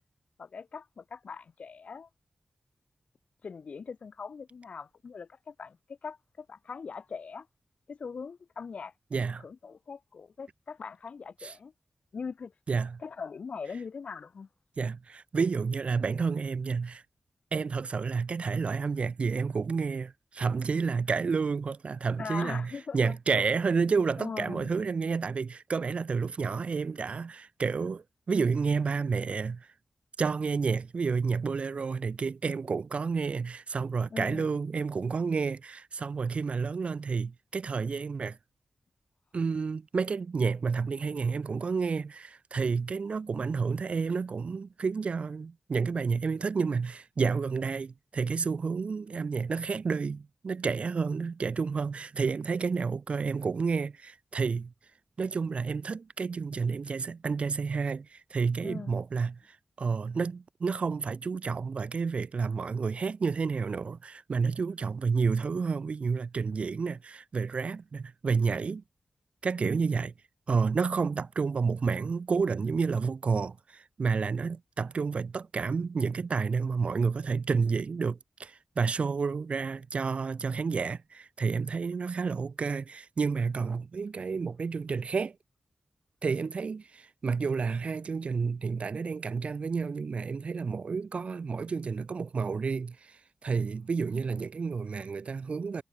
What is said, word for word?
và cái cách mà các bạn trẻ trình diễn trên sân khấu như thế nào, cũng như là cách các bạn cái cách các bạn khán giả trẻ, cái xu hướng âm nhạc dạ hưởng thụ khác của các các bạn khán giả trẻ như thế, dạ cái thời điểm này nó như thế nào được không? dạ ví dụ như là bản thân em nha, em thật sự là cái thể loại âm nhạc gì em cũng nghe, thậm chí là cải lương hoặc là thậm chí là À, nhạc trẻ hơn, nói chung là tất cả mọi thứ em nghe, tại vì cơ bản là từ lúc nhỏ em đã kiểu ví dụ như nghe ba mẹ cho nghe nhạc, ví dụ nhạc bolero này kia em cũng có nghe, xong rồi cải ừ, lương em cũng có nghe, xong rồi khi mà lớn lên thì cái thời gian mà ừm, mấy cái nhạc mà thập niên hai nghìn em cũng có nghe, thì cái nó cũng ảnh hưởng tới em, nó cũng khiến cho những cái bài nhạc em yêu thích. Nhưng mà dạo gần đây thì cái xu hướng âm nhạc nó khác đi, nó trẻ hơn, nó trẻ trung hơn, thì em thấy cái nào ok em cũng nghe. Thì nói chung là em thích cái chương trình em trai Say- anh trai Say Hi, thì cái ừ, một là ờ, nó nó không phải chú trọng về cái việc là mọi người hát như thế nào nữa, mà nó chú trọng về nhiều thứ hơn, ví dụ như là trình diễn nè, về rap nè, về nhảy, các kiểu như vậy. Ờ, nó không tập trung vào một mảng cố định giống như là vocal, mà là nó tập trung về tất cả những cái tài năng mà mọi người có thể trình diễn được và show ra cho cho khán giả, thì em thấy nó khá là ok. Nhưng mà còn với cái một cái chương trình khác thì em thấy mặc dù là hai chương trình hiện tại nó đang cạnh tranh với nhau, nhưng mà em thấy là mỗi có mỗi chương trình nó có một màu riêng. Thì ví dụ như là những cái người mà người ta hướng vào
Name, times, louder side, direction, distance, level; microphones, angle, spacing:
voice 1, 0.4-2.1 3.4-7.5 7.9-8.9 9.4-11.7 12.1-12.5 13.0-14.5 22.2-23.4 24.2-24.7 34.1-34.6 58.6-59.0, left 5 dB, 65° left, 5.9 m, -41 dB
voice 2, 9.1-9.4 11.4-11.5 12.7-13.0 14.8-17.0 17.5-29.7 30.2-38.4 39.3-54.7 55.2-68.8 69.4-70.1 70.5-85.4 86.2-95.8, right 5 dB, 60° right, 3.0 m, -30 dB
wide cardioid pair, 125°, 2 cm